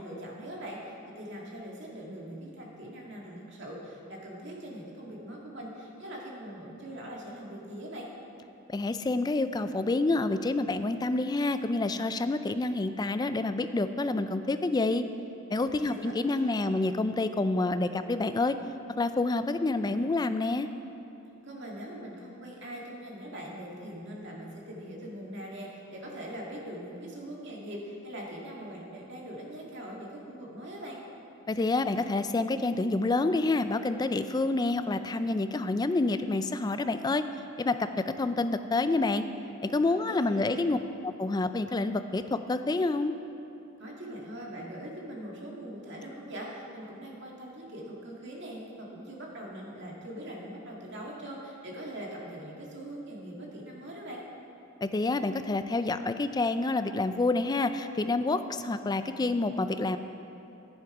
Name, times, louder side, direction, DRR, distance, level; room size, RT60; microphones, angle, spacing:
voice 1, 0.0-8.1 15.8-16.8 21.4-31.0 39.9-40.6 43.8-54.2, right 1 dB, 60° right, -2 dB, 1.9 m, -42 dB
voice 2, 8.7-15.0 15.5-18.6 19.0-20.7 31.5-37.2 37.6-39.2 39.6-43.1 54.8-60.0, left 2 dB, 20° left, 10 dB, 0.3 m, -28 dB
10.5 x 9.8 x 4.9 m, 2.8 s
head